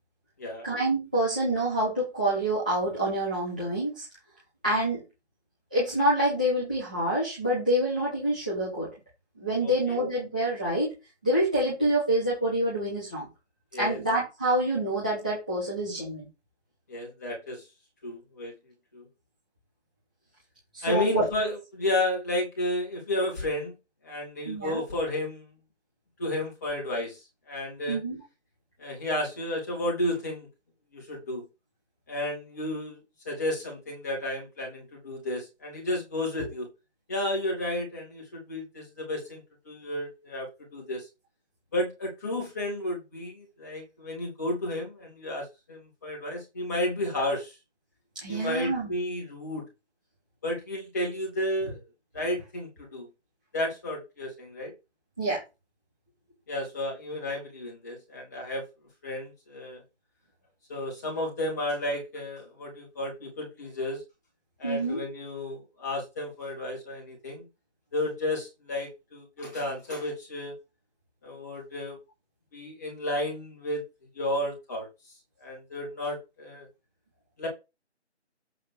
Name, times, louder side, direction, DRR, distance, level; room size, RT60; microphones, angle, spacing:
voice 1, 0.6-4.1 4.6-5.0 5.7-8.9 9.4-10.9 11.2-13.3 13.8-16.3 20.7-21.2 24.5-24.8 27.9-28.2 48.2-48.9 55.2-55.4 64.6-65.0, right 1 dB, 5° right, -10 dB, 1.1 m, -27 dB
voice 2, 9.6-10.0 13.7-14.0 16.9-17.6 18.0-18.5 18.9-19.1 20.8-23.8 24.0-25.5 26.2-28.0 28.8-30.5 30.9-31.4 32.1-33.0 33.2-36.7 37.1-41.1 41.7-47.5 48.3-49.6 50.4-51.8 52.1-53.1 53.5-54.7 56.5-58.6 59.0-59.8 60.7-64.0 64.6-67.4 67.9-70.5 71.2-72.0 72.5-73.8 74.2-74.9 75.4-76.7 77.4-77.5, left 1 dB, 15° left, -2 dB, 2.2 m, -32 dB
7.7 x 3.8 x 6.5 m, 0.26 s
figure-of-eight pair, 170°, 35 cm